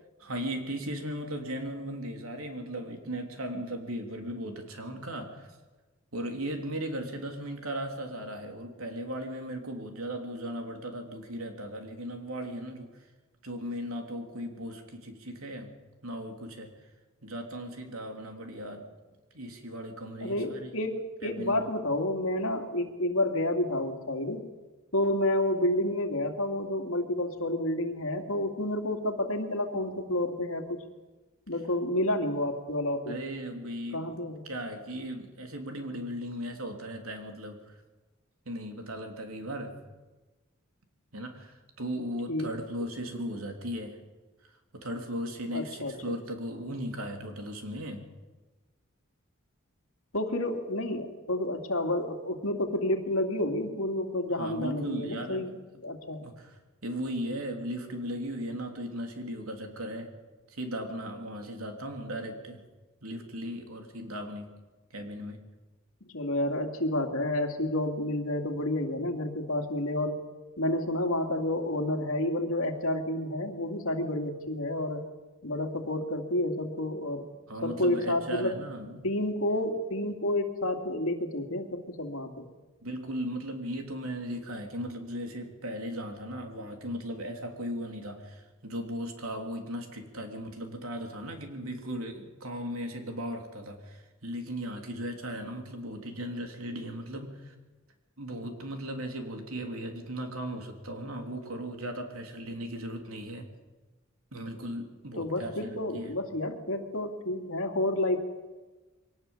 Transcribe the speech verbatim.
हाँ, ये टीसीएस में मतलब जेन्युइन बंदे हैं सारे, मतलब इतने अच्छा, मतलब बिहेवियर भी बहुत अच्छा है उनका। और ये मेरे घर से दस मिनट का रास्ता सारा है। और पहले वाड़ी में मेरे को बहुत ज़्यादा दूर जाना पड़ता था, दुखी रहता था। लेकिन अब वाड़ी है ना जो, जो में ना तो कोई बॉस की चिक चिक है ना और कुछ है। जाता हूँ सीधा अपना बढ़िया, एसी वाले कमरे हैं अरे सारे, एक एक कैबिन बात में। बताओ, मैं ना एक एक बार गया भी था उस साइड। तो मैं वो बिल्डिंग में गया था, वो जो मल्टीपल स्टोरी बिल्डिंग है, तो उसमें मेरे को उसका पता ही नहीं चला कौन से फ्लोर पे है कुछ। मेरे को मिला नहीं वो आपके वाला ऑफिस। अरे कहाँ पे भाई, है? क्या है कि ऐसे बड़ी बड़ी बिल्डिंग में ऐसा होता रहता है, मतलब कि नहीं पता लगता कई बार, है ना। तो वो थर्ड ठीक। फ्लोर से शुरू हो जाती है। वो थर्ड फ्लोर से नेक्स्ट अच्छा सिक्स अच्छा। फ्लोर तक वो उन्हीं का है टोटल उसमें। तो फिर नहीं, तो अच्छा वो उसमें तो फिर लिफ्ट लगी होगी पूरी ऊपर जहाँ हाँ जाने के बिल्कुल लिए ना, यार, सही। अच्छा। ये वही है, लिफ्ट भी लगी हुई है ना, तो इतना सीढ़ियों का चक्कर है। सीधा अपना वहाँ से जाता हूँ डायरेक्ट, लिफ्ट ली और सीधा अपने कैबिन में। चलो यार, अच्छी बात है, ऐसी जॉब मिल जाए तो बढ़िया ही है ना, घर के पास मिले। और मैंने सुना वहाँ का जो ओनर है, इवन जो एचआर टीम है वो भी सारी बड़ी अच्छी है, और बड़ा सपोर्ट करती है सबको। और हाँ सबको मतलब एक साथ, एचआर है मतलब ना। टीम को टीम को एक साथ लेके चलते हैं सबको सब वहाँ पे। बिल्कुल, मतलब ये तो मैंने देखा है कि मतलब जैसे पहले जहाँ था ना वहाँ के, मतलब ऐसा कोई हुआ नहीं था। जो बॉस था वो इतना स्ट्रिक्ट था कि मतलब बताया तो था ना कि बिल्कुल काम में ऐसे दबाव रखता था। लेकिन यहाँ की जो एचआर है ना, मतलब बहुत ही जनरस लेडी है। मतलब बहुत, मतलब ऐसे बोलती है भैया जितना काम हो सकता हो ना वो करो, ज़्यादा प्रेशर लेने की ज़रूरत नहीं है। बिल्कुल तो बहुत बस प्यार से फिर तो, रखती है। बस यार फिर तो ठीक है। और लाइफ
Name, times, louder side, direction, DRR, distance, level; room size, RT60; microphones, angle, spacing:
voice 1, 0.2-5.5 6.1-12.9 13.4-15.7 16.0-16.7 17.2-18.9 19.3-20.7 21.2-21.6 33.1-34.2 34.4-37.7 38.4-39.8 41.1-44.0 44.7-48.0 54.3-55.4 56.2-56.5 56.8-60.1 60.5-62.6 63.0-64.5 64.9-65.4 77.5-79.0 82.8-97.5 98.2-103.5 104.3-106.1, equal, 90° right, 4 dB, 3.4 m, -37 dB
voice 2, 20.2-24.5 24.9-30.8 31.5-33.1 33.9-34.5 42.3-42.5 45.5-46.2 50.1-55.6 55.8-56.2 66.1-70.2 70.6-75.1 75.4-77.3 77.6-78.6 79.0-82.5 105.2-108.2, left 1 dB, 75° left, 4 dB, 2.6 m, -30 dB
23.0 x 18.5 x 7.4 m, 1.2 s
head